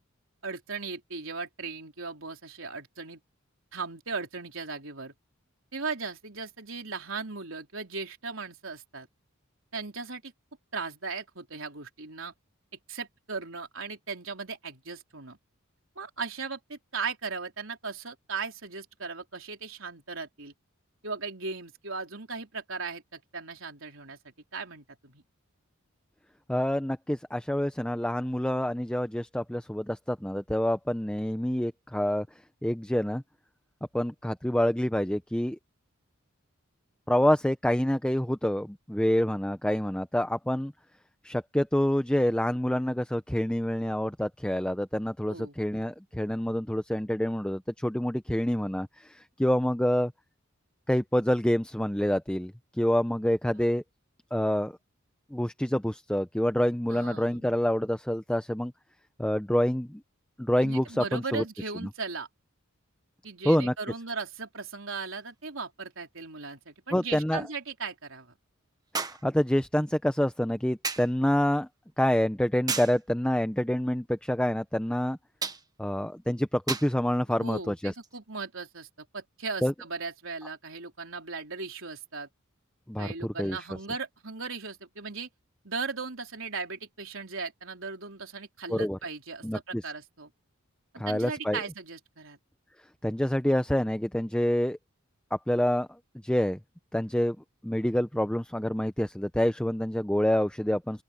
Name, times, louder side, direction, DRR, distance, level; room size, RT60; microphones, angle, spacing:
voice 1, 0.4-3.2 3.7-5.1 5.7-9.1 9.7-10.3 10.7-12.3 12.9-15.4 16.0-20.5 21.0-25.2 45.3-45.6 53.5-53.7 56.9-57.4 60.6-62.3 63.2-68.3 77.4-82.3 83.0-85.3 85.6-90.3 91.1-92.4, right 4 dB, 65° right, 4.2 m, -37 dB
voice 2, 26.5-32.3 32.6-33.2 33.9-35.6 37.1-40.7 41.2-50.1 50.9-53.8 54.3-54.8 55.3-58.7 59.2-60.0 60.4-61.4 63.4-63.7 66.9-67.4 69.2-71.7 72.0-75.2 75.8-77.9 79.6-79.7 82.9-83.6 88.7-89.0 89.4-89.8 91.0-91.6 93.0-94.8 95.3-95.9 96.2-96.6 96.9-97.4 97.6-101.0, equal, 5° left, 0.6 m, -27 dB
sound 1, 65.2-65.3 68.9-69.3 70.8-71.2 72.7-73.0 75.4-75.7 76.7-77.0 78.0-78.1, right 5 dB, 20° right, 1.2 m, -32 dB
open air
head